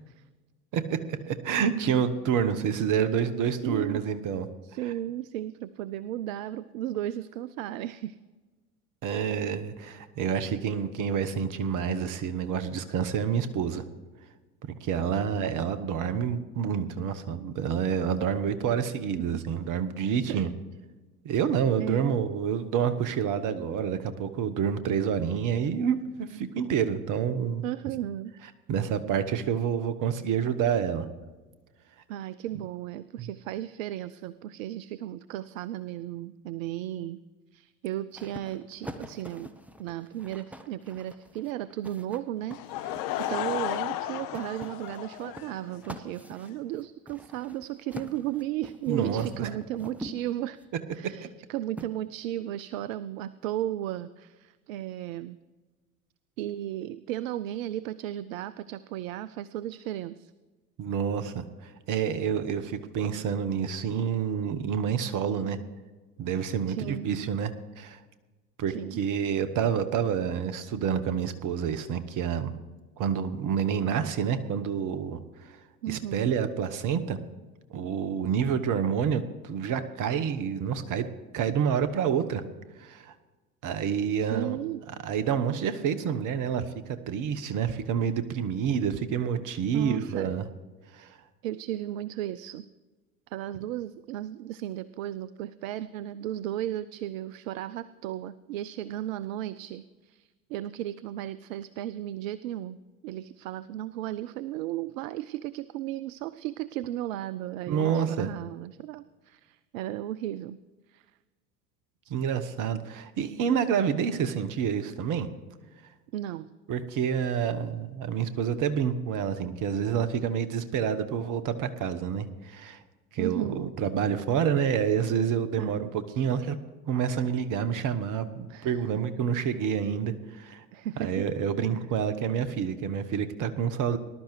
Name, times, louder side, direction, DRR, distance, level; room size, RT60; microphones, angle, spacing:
voice 1, 0.7-4.5 9.0-13.8 14.8-20.5 21.2-27.6 28.7-31.1 33.2-33.3 48.9-49.5 60.8-65.6 66.2-67.5 67.8-68.0 68.6-72.5 73.0-75.6 75.9-77.2 77.7-81.1 81.3-82.4 82.8-83.1 83.6-84.6 85.0-90.4 90.9-91.1 107.7-108.3 112.1-115.3 116.7-122.8 123.1-125.9 126.2-126.6 126.9-130.6 131.0-134.0, right 8 dB, 45° right, 11 dB, 1.2 m, -28 dB
voice 2, 3.5-4.1 4.6-8.2 20.3-20.4 21.8-22.3 27.6-28.3 32.1-37.2 37.5-39.5 39.8-50.6 50.9-55.4 56.4-60.3 66.7-67.3 68.7-69.0 75.8-76.3 84.2-84.8 89.7-90.3 91.4-92.7 93.3-102.8 103.0-110.6 110.9-111.1 116.1-116.5 123.2-123.7 125.6-125.9 128.5-128.7 130.7-131.3, right 13 dB, 65° right, 16 dB, 0.5 m, -35 dB
sound 1, 38.1-43.5 44.3-50.7 51.8-51.9, equal, 5° right, 0.9 m, -44 dB
Laughter / Crowd, 42.5-46.0, left 13 dB, 50° left, 0.8 m, -34 dB
19.5 x 12.0 x 3.2 m, 1.3 s
figure-of-eight pair, 70°, 43 cm